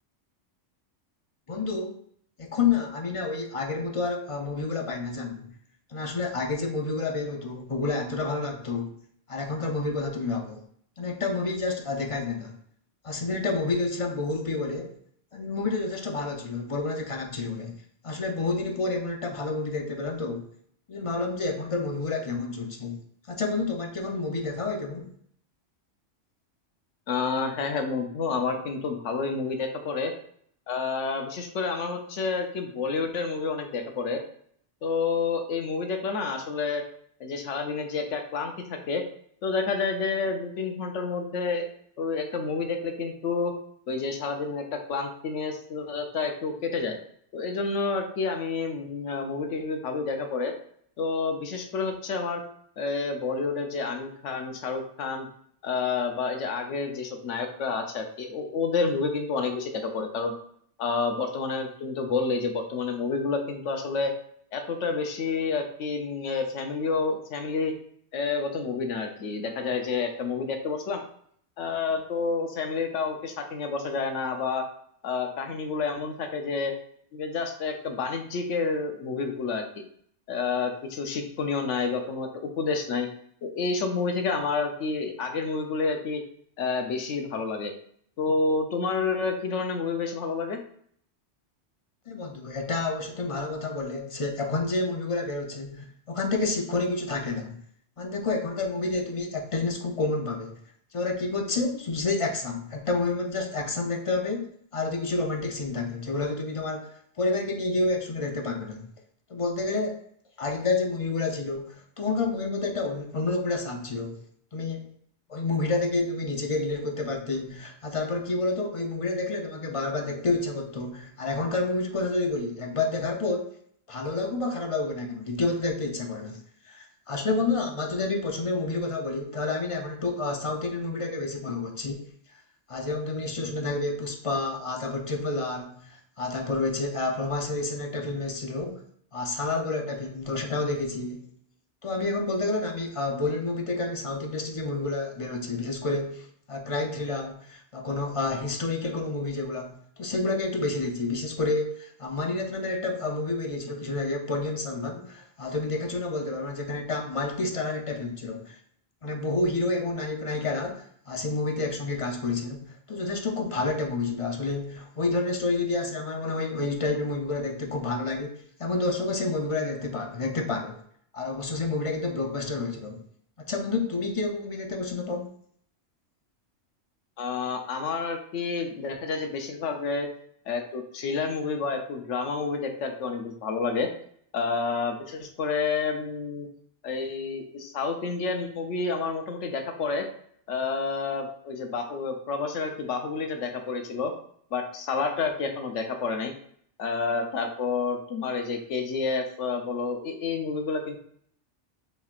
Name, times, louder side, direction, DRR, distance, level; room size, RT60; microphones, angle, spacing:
voice 1, 1.5-2.0 2.4-5.5 5.9-8.9 9.3-10.6 11.0-12.6 13.0-15.0 15.3-20.5 20.9-23.0 23.3-25.1 92.1-97.6 98.0-100.6 100.9-106.9 107.2-108.9 109.3-109.9 110.4-114.2 114.5-114.9 115.3-123.6 123.9-126.4 126.6-132.1 132.7-138.8 139.1-141.3 141.8-158.6 159.0-170.8 171.1-173.0 173.4-175.3, left 3 dB, 40° left, 3 dB, 0.5 m, -29 dB
voice 2, 27.1-30.1 30.7-34.2 34.8-36.8 37.2-39.0 39.4-41.6 42.0-43.5 43.9-47.0 47.3-50.5 51.0-52.4 52.8-55.3 55.6-60.3 60.8-64.1 64.5-67.7 68.1-71.0 71.6-74.6 75.0-76.7 77.1-79.8 80.3-83.1 83.4-86.2 86.6-87.7 88.2-90.6 177.2-180.1 180.5-183.9 184.3-186.5 186.8-190.1 190.5-194.1 194.5-196.3 196.8-201.0, left 4 dB, 90° left, 5 dB, 1.0 m, -29 dB
5.7 x 3.3 x 2.4 m, 0.63 s
omnidirectional pair, 1.2 m